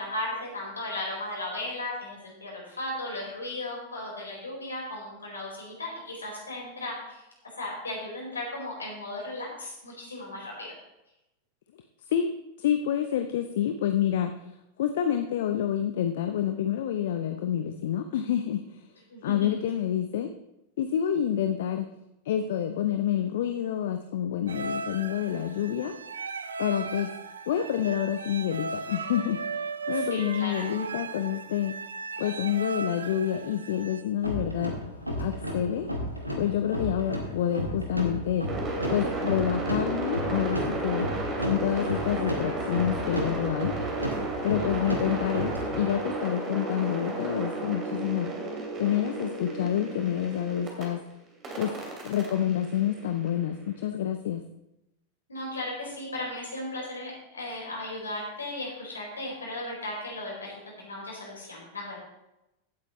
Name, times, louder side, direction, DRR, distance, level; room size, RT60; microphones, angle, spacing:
voice 1, 0.0-7.2 7.6-10.7 19.1-19.5 29.9-30.6 44.6-44.7 55.3-62.0, left 1 dB, 75° left, -2 dB, 4.5 m, -36 dB
voice 2, 12.6-14.3 14.8-18.9 19.2-20.3 20.8-21.9 22.2-25.9 26.6-27.1 27.5-29.6 29.9-31.7 32.2-34.8 35.2-35.9 36.3-38.5 38.9-41.1 41.5-43.7 44.4-48.3 48.8-51.0 51.5-51.7 52.0-54.4, left 10 dB, 55° left, 7 dB, 0.6 m, -28 dB
sound 1, 24.5-34.0, right 4 dB, 70° right, 0.7 m, -36 dB
sound 2, 34.2-46.0, equal, 85° right, 1.8 m, -33 dB
sound 3, 38.5-50.8 51.4-53.6, right 2 dB, 25° right, 2.9 m, -33 dB
16.0 x 8.4 x 3.1 m, 0.92 s
figure-of-eight pair, 90°, 0 cm